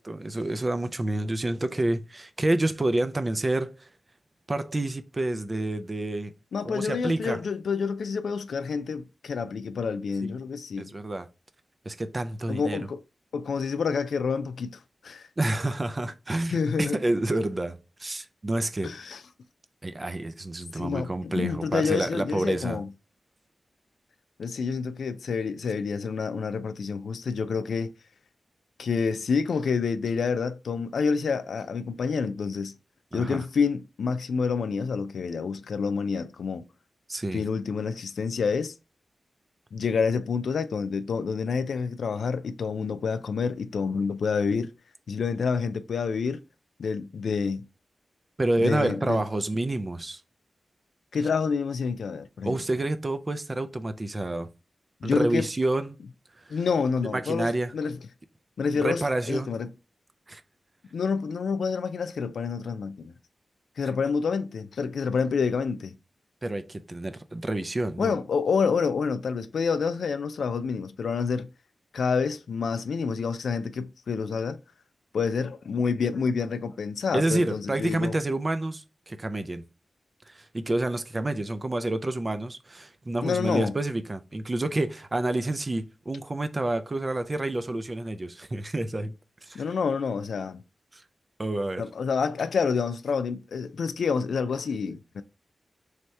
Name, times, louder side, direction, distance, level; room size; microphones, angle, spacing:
voice 1, 0.0-3.9 4.5-6.3 6.6-7.4 10.2-10.3 10.8-11.3 11.9-12.8 15.4-18.9 19.8-22.8 33.1-33.4 37.1-37.4 48.4-50.2 52.4-54.5 55.0-56.0 56.4-56.6 57.1-57.7 58.8-59.5 60.3-60.4 66.4-68.2 77.1-79.6 80.3-89.1 89.4-89.6 90.9-91.0 91.4-91.8, right 2 dB, 30° right, 0.4 m, -29 dB
voice 2, 6.5-10.9 12.5-13.0 13.3-15.3 16.5-17.0 18.8-19.2 20.7-22.9 24.4-27.9 28.8-32.7 33.1-36.7 37.3-38.8 39.7-44.7 45.1-46.4 46.8-47.7 48.6-49.2 51.1-52.6 55.0-55.5 56.5-58.0 58.6-59.7 60.9-63.1 63.8-66.0 68.0-71.5 71.9-74.6 75.1-78.1 83.2-83.7 89.5-90.6 91.8-95.2, left 5 dB, 90° left, 0.3 m, -28 dB
3.2 x 2.7 x 4.5 m
wide cardioid pair, 95°, 0 cm